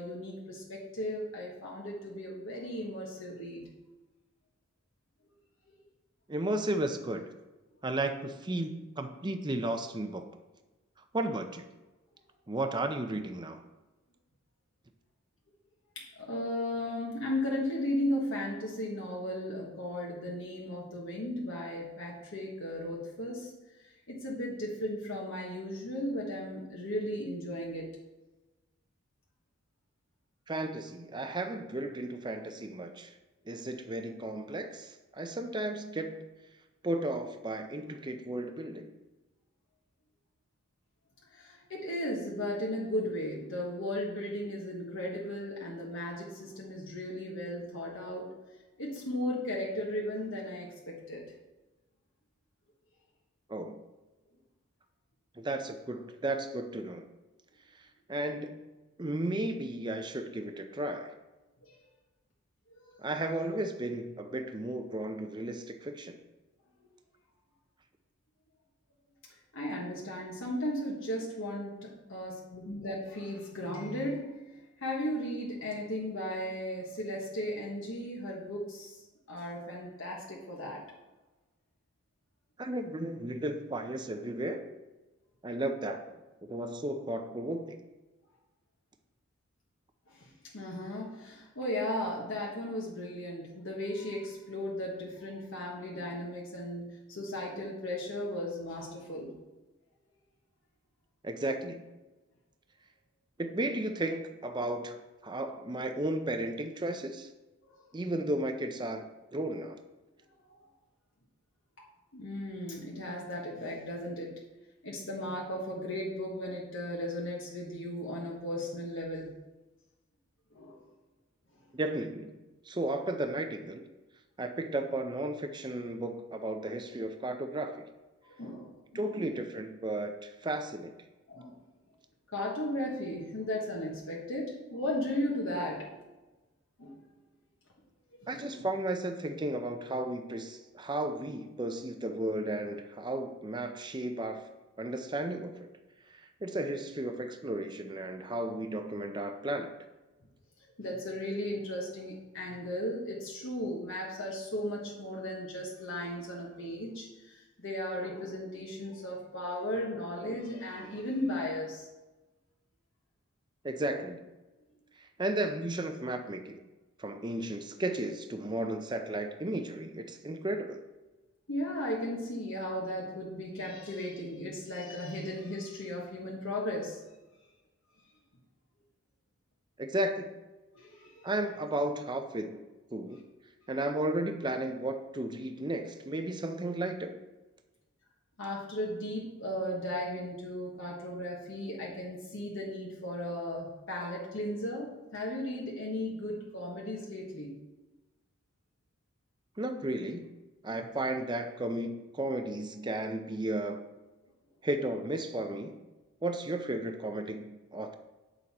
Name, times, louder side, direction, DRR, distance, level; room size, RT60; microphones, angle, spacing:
voice 1, 0.0-3.7 15.9-27.9 41.3-48.3 48.8-51.3 61.6-61.8 62.9-63.0 66.8-66.9 69.5-74.4 74.8-80.8 90.1-99.3 107.7-107.9 109.5-109.6 110.5-110.6 112.1-114.4 114.8-119.3 120.5-120.8 128.3-129.3 131.3-131.6 132.3-136.0 136.8-137.0 138.4-138.6 150.8-161.9 171.5-177.0 180.7-181.3 188.4-197.6, left 1 dB, 65° left, -3 dB, 1.3 m, -36 dB
voice 2, 6.3-7.2 7.8-10.2 11.1-11.7 12.5-13.6 30.5-33.1 33.5-36.3 36.8-38.9 53.5-53.8 55.4-57.0 58.1-58.6 59.0-61.2 63.0-66.2 82.6-84.7 85.4-87.8 101.2-101.8 103.4-105.0 105.2-107.3 107.9-109.8 121.7-122.4 122.7-123.8 124.4-127.9 128.9-130.9 138.3-144.4 144.8-145.7 146.1-149.7 163.6-164.2 165.0-166.6 167.0-170.8 179.8-180.3 181.2-182.6 182.9-183.2 183.7-187.2 199.6-200.3 200.6-203.8 204.6-205.8 206.2-207.9, right 1 dB, 20° right, 7 dB, 0.6 m, -34 dB
8.9 x 6.7 x 4.2 m, 1.1 s
head